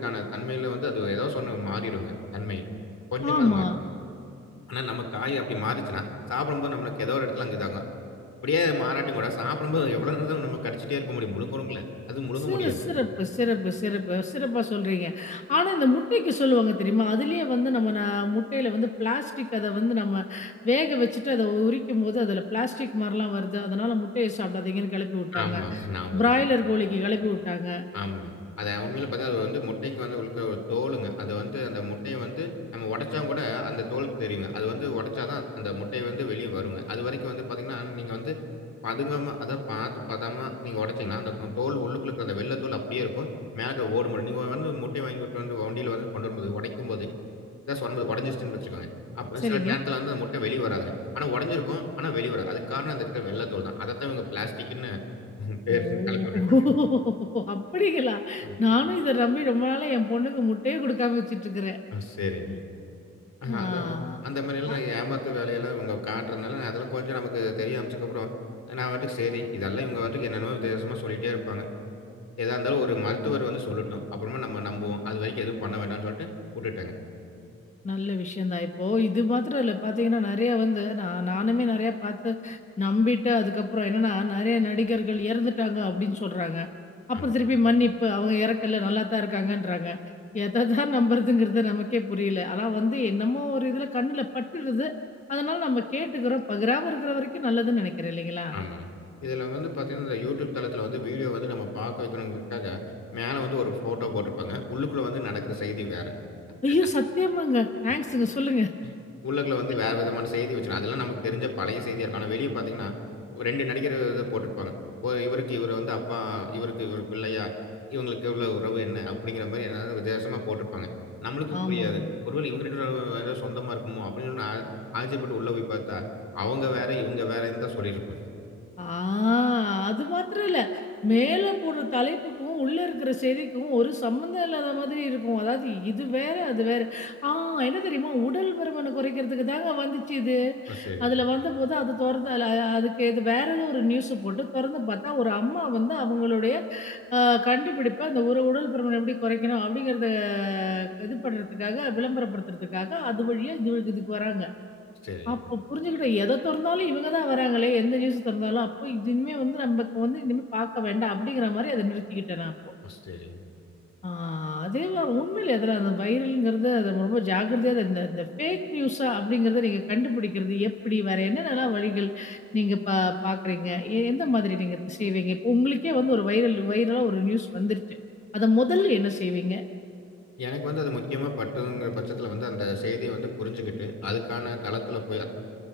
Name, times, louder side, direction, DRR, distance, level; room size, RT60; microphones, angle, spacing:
voice 1, 0.0-2.6 3.1-3.7 4.7-7.8 8.4-12.8 25.3-26.3 27.9-38.4 38.8-47.1 47.7-48.9 49.1-55.0 55.4-56.6 58.4-58.6 61.9-62.5 63.4-63.9 64.2-68.3 68.7-71.7 72.4-76.9 87.1-87.3 98.5-98.9 99.2-102.8 103.1-106.1 106.7-106.8 108.8-108.9 109.2-113.0 113.3-114.7 115.0-117.6 117.9-120.9 121.2-126.0 126.3-128.2 140.7-141.1 155.0-155.4 162.8-163.4 180.4-185.2, left 4 dB, 65° left, 7 dB, 3.2 m, -30 dB
voice 2, 3.2-3.8 12.4-25.8 26.1-27.8 49.4-49.8 55.7-61.8 62.5-62.6 63.5-64.2 64.7-64.8 77.8-86.7 87.1-90.0 90.3-94.9 95.3-98.6 106.6-108.7 121.5-122.1 128.8-154.5 155.3-162.5 164.0-177.8 178.3-179.6, left 3 dB, 25° left, 6 dB, 1.1 m, -26 dB
29.5 x 25.0 x 6.9 m, 2.7 s
cardioid pair, 90°, 29 cm